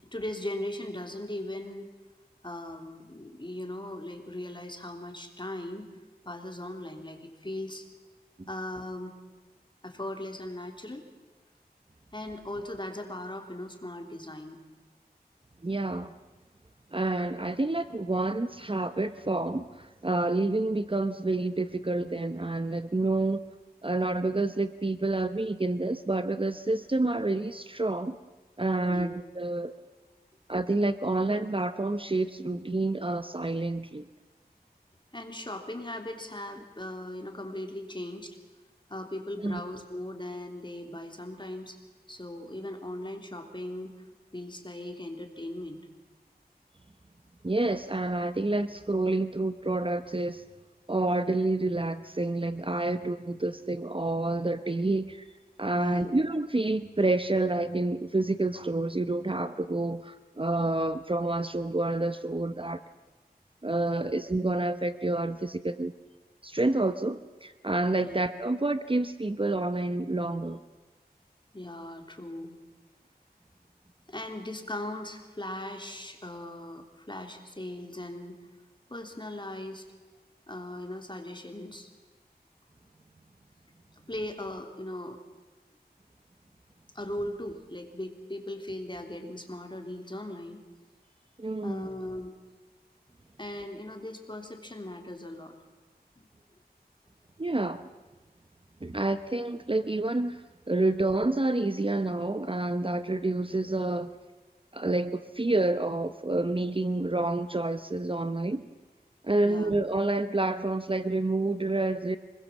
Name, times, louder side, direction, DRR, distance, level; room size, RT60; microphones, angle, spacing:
voice 1, 0.1-1.9 2.4-6.0 6.2-7.8 8.5-9.1 9.8-11.0 12.1-14.6 28.9-29.1 35.1-38.4 38.9-41.8 42.1-43.9 44.3-45.8 55.7-56.1 63.9-64.1 68.0-68.2 71.5-72.6 74.1-78.4 78.9-79.8 80.5-81.9 84.1-85.2 86.9-90.6 91.6-92.3 93.4-95.5 96.2-96.3 100.8-100.9 109.4-109.7, left 1 dB, 30° left, 3 dB, 3.3 m, -38 dB
voice 2, 15.6-16.1 16.9-23.5 23.8-28.2 28.6-29.7 30.5-34.1 39.4-39.6 47.4-50.4 50.9-55.2 55.6-62.8 63.6-65.9 66.4-70.6 91.4-91.9 97.4-97.9 98.8-100.4 100.7-104.1 104.7-108.7 109.2-112.2, right 2 dB, 30° right, 11 dB, 0.8 m, -28 dB
25.5 x 21.0 x 7.4 m, 1.3 s
wide cardioid pair, 50°, 17 cm